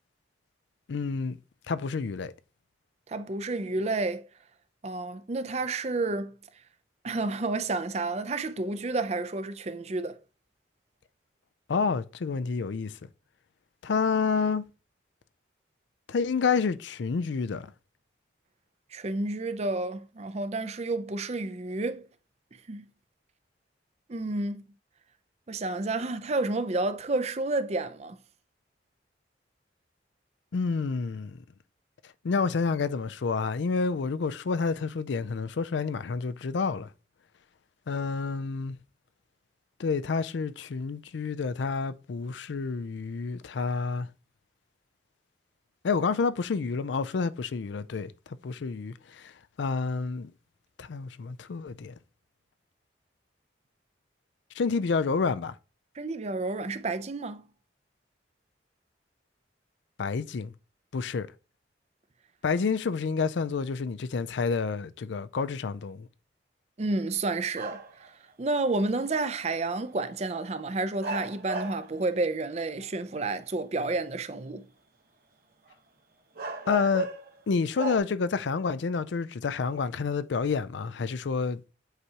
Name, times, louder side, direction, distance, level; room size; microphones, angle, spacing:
voice 1, 0.9-1.4 1.7-2.3 11.7-12.9 13.8-14.6 16.1-17.7 30.5-31.4 32.2-36.9 37.9-38.8 39.8-44.1 45.8-48.1 48.4-49.3 49.6-50.3 50.8-51.9 54.6-55.5 60.0-60.5 60.9-61.3 62.4-66.1 76.7-77.1 77.5-81.6, left 5 dB, 75° left, 0.4 m, -29 dB
voice 2, 3.1-4.2 4.8-6.3 7.0-10.2 18.9-22.1 22.7-22.8 24.1-24.6 25.5-28.2 56.0-57.4 66.8-68.1 68.4-74.6, right 2 dB, 35° right, 0.5 m, -30 dB
sound 1, 67.6-68.1 69.8-69.9 71.0-71.9 72.6-73.1 75.7-75.8 76.4-77.4 77.7-78.0, right 3 dB, 50° right, 1.2 m, -35 dB
8.0 x 4.7 x 2.9 m
head